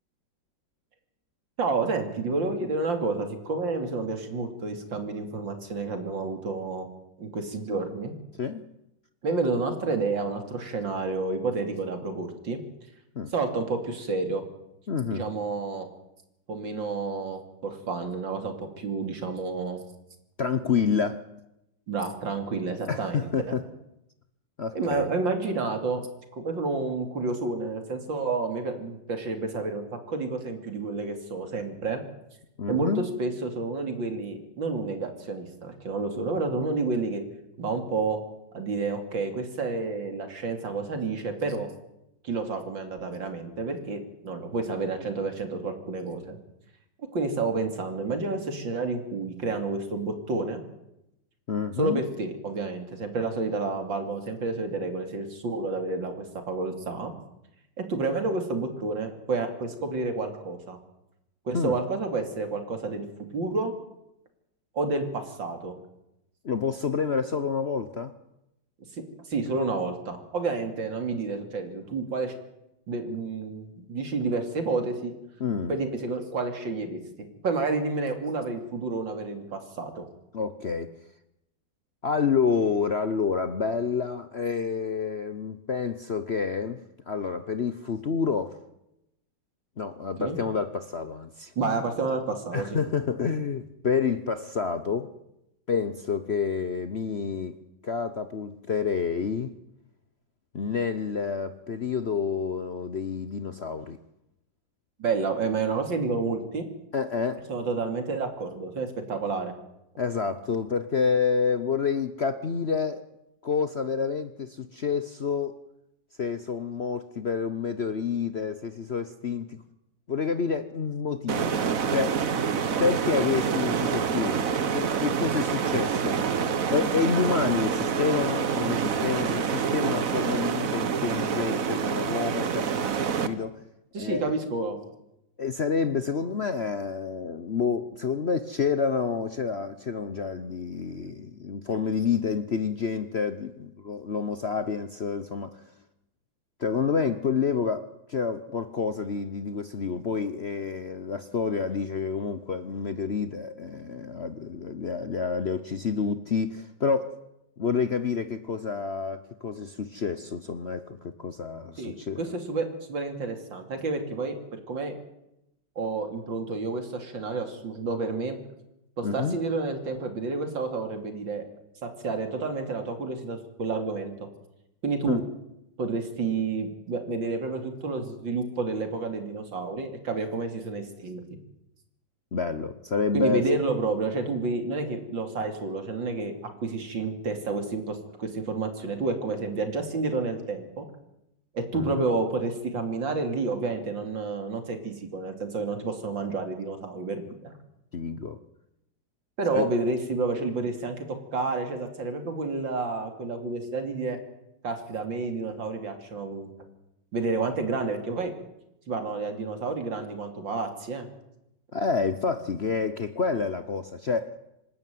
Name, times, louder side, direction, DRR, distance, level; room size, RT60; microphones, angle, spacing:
voice 1, 1.6-6.9 7.2-8.2 9.2-12.6 13.3-14.4 15.1-15.9 16.5-19.8 21.9-23.6 24.7-26.1 26.3-32.0 32.7-37.2 37.6-38.2 38.5-41.7 42.2-46.4 47.1-50.6 51.8-57.1 57.9-60.8 61.4-63.0 63.3-63.7 64.7-65.7 69.3-72.3 72.9-75.1 75.7-80.0 90.2-90.4 91.6-92.8 105.0-106.6 107.5-109.5 133.9-134.8 161.8-164.9 165.8-168.4 169.0-171.4 171.8-174.1 174.8-175.2 175.8-181.2 183.1-186.3 186.6-190.9 191.5-197.5 199.4-204.2 204.6-206.5 207.1-208.3 208.9-211.1, right 3 dB, 75° right, 6 dB, 3.4 m, -30 dB
voice 2, 14.9-15.2 20.4-21.2 22.9-23.6 24.6-25.1 32.6-33.0 51.5-52.0 61.5-61.7 66.4-68.1 75.4-75.7 80.3-80.9 82.0-86.8 87.1-88.6 89.8-91.5 92.5-95.1 95.7-97.6 97.8-99.5 100.5-104.0 106.9-107.5 110.0-113.0 113.4-115.6 116.2-119.6 120.1-122.2 122.8-126.4 126.7-132.7 133.2-133.6 133.9-134.3 135.4-145.6 146.6-157.1 157.6-162.3 169.0-169.4 175.1-175.2 182.3-183.4 191.7-192.0 197.9-198.4 199.5-199.7 211.7-214.3, left 5 dB, 50° left, 11 dB, 0.8 m, -28 dB
sound 1, 121.3-133.3, right 7 dB, 50° right, 1.4 m, -27 dB
26.0 x 12.5 x 9.2 m, 0.85 s
omnidirectional pair, 2.0 m